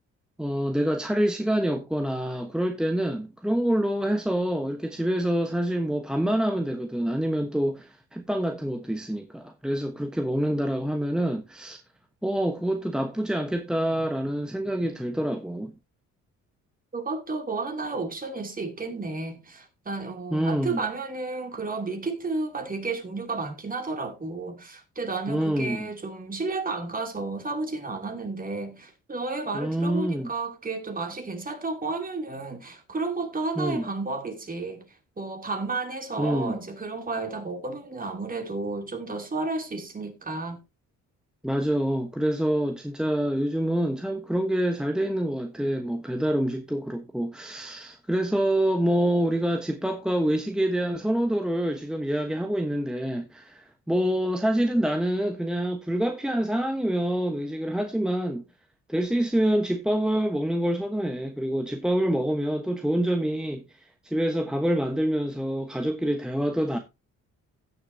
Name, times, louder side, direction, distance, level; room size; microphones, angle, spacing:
voice 1, 0.4-11.8 12.2-15.7 20.3-20.8 25.3-25.9 29.5-30.3 33.6-33.9 36.2-36.6 41.4-58.4 58.9-63.6 64.0-66.8, right 1 dB, ahead, 1.1 m, -26 dB
voice 2, 16.9-34.9 35.2-40.6, right 3 dB, 30° right, 2.7 m, -32 dB
16.0 x 6.7 x 2.7 m
cardioid pair, 90°, 30 cm